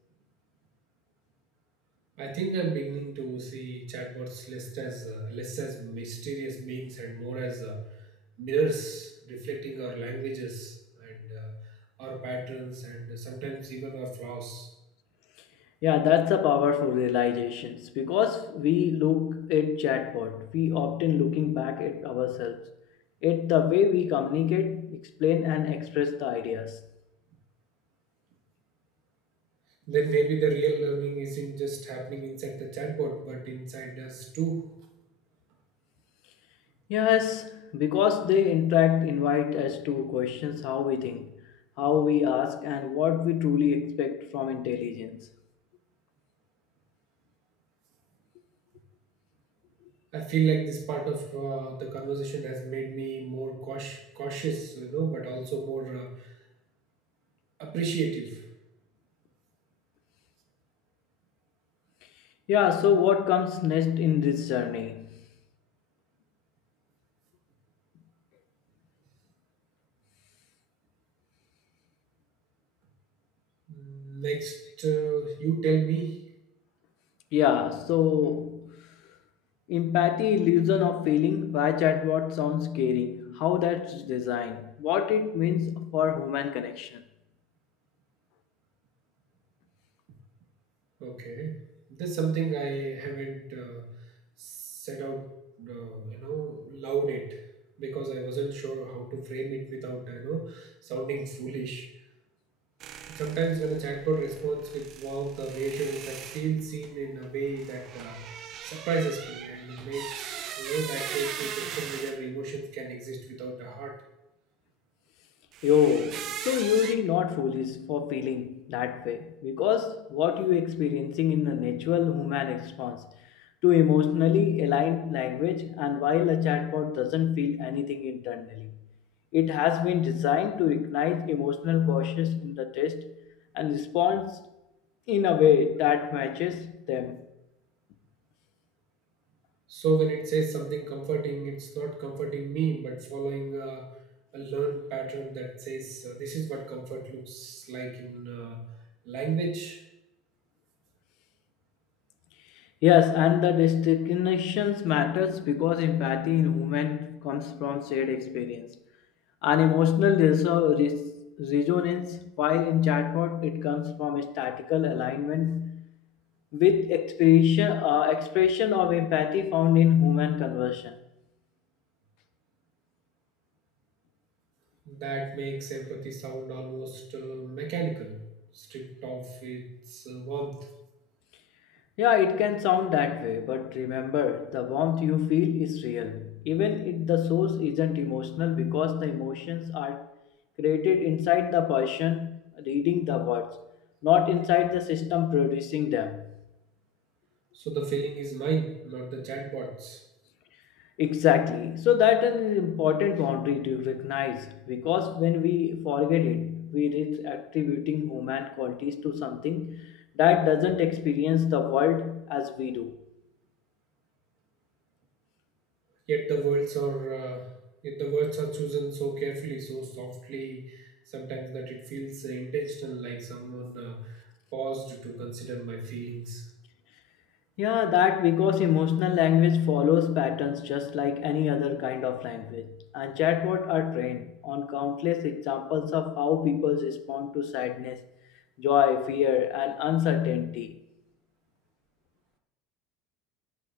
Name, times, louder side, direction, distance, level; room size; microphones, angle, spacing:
voice 1, 2.2-8.0 8.4-11.6 12.0-14.7 29.9-34.7 50.1-56.4 57.6-58.5 73.7-76.2 91.0-91.6 91.9-93.9 94.4-95.3 95.6-97.4 97.8-101.9 103.1-113.9 139.7-143.9 144.3-148.6 149.0-149.8 174.8-178.2 178.5-180.7 197.5-200.0 216.1-217.5 217.8-226.5, right 5 dB, 65° right, 1.3 m, -32 dB
voice 2, 15.8-22.7 23.2-26.8 36.9-41.3 41.8-45.3 62.5-65.1 77.3-78.7 79.7-87.0 115.6-123.1 123.6-128.7 129.3-133.1 133.5-134.4 135.1-137.2 152.8-158.7 159.4-165.8 166.5-171.0 182.0-190.1 190.6-193.6 194.0-196.3 201.0-212.9 227.6-232.7 232.9-238.0 238.6-240.7, left 10 dB, 65° left, 0.4 m, -25 dB
sound 1, 102.8-112.2 115.5-116.9, right 9 dB, 50° right, 0.4 m, -40 dB
10.0 x 4.3 x 2.5 m
supercardioid pair, 120°, 0 cm